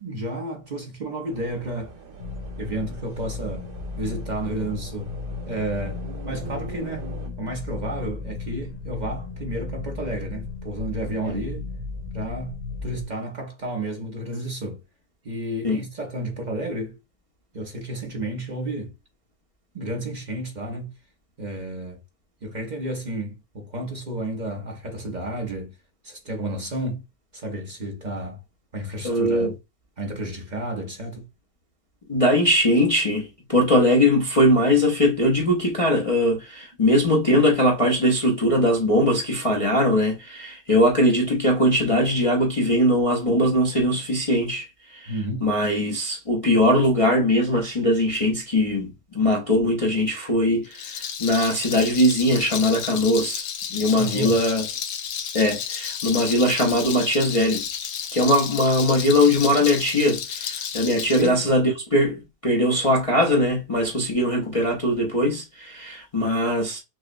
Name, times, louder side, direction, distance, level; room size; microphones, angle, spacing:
voice 1, 0.0-1.9 2.6-3.7 4.0-5.1 5.5-7.1 7.4-11.7 12.1-12.5 12.8-14.8 15.2-17.0 17.5-18.9 19.7-20.9 21.4-22.0 22.4-25.7 26.0-27.0 27.3-28.4 28.7-29.6 30.0-31.2 45.1-45.5 53.9-54.5 61.1-61.5, right 1 dB, 50° right, 0.5 m, -31 dB
sound 1, 1.3-7.3, right 3 dB, 75° right, 2.8 m, -41 dB
sound 2, 2.2-13.0, left 4 dB, 75° left, 1.2 m, -35 dB
voice 2, 29.0-29.5 32.1-54.6 55.3-57.6 58.1-66.8, left 1 dB, 50° left, 0.4 m, -21 dB
Rattle, 50.6-61.3, left 8 dB, 90° left, 1.4 m, -32 dB
5.9 x 2.0 x 2.5 m
omnidirectional pair, 1.8 m